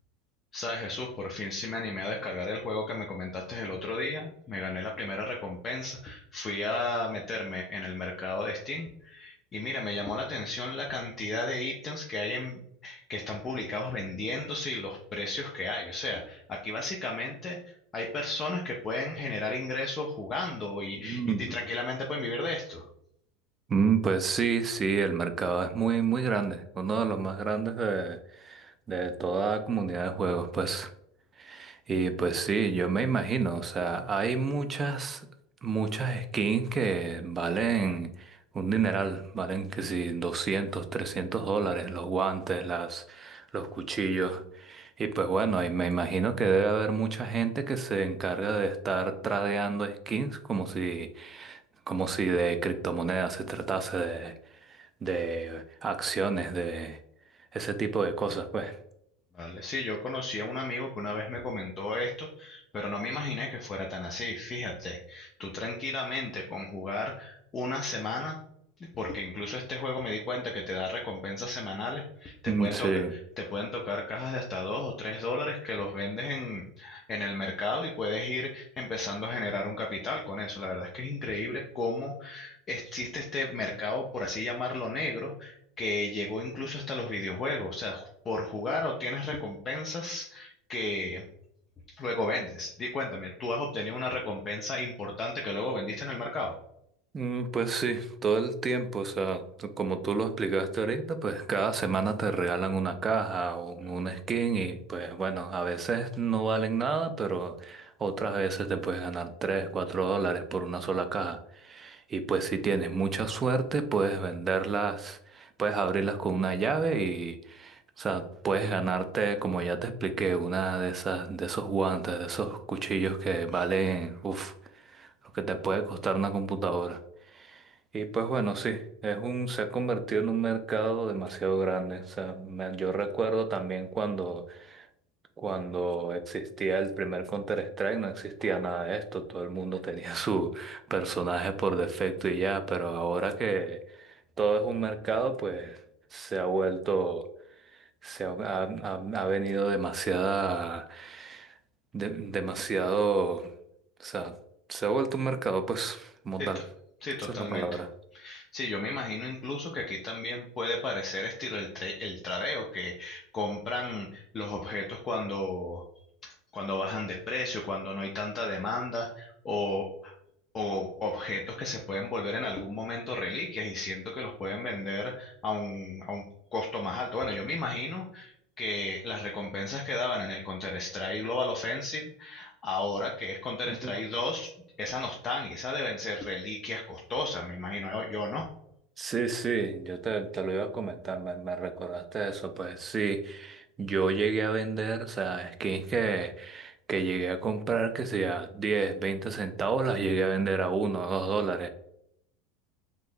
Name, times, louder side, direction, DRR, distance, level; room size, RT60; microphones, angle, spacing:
voice 1, 0.5-22.9 59.3-68.4 68.9-91.2 91.9-96.5 123.5-123.7 156.4-156.5 157.0-157.8 158.1-165.8 166.2-170.1 170.5-176.2 176.5-184.5 184.8-188.5, left 2 dB, 30° left, -1 dB, 0.6 m, -34 dB
voice 2, 21.0-21.5 23.7-30.9 31.4-35.3 35.6-51.6 51.9-54.3 54.7-57.0 57.5-58.8 72.5-73.1 97.1-124.5 124.9-127.0 127.3-134.9 135.4-145.8 146.1-147.3 147.7-151.6 151.9-153.5 154.0-154.3 154.7-156.6 157.3-157.9 183.7-183.9 189.0-201.7, right 4 dB, 30° right, 8 dB, 0.5 m, -30 dB
3.8 x 2.8 x 2.6 m, 0.72 s
hypercardioid pair, 80°, 0 cm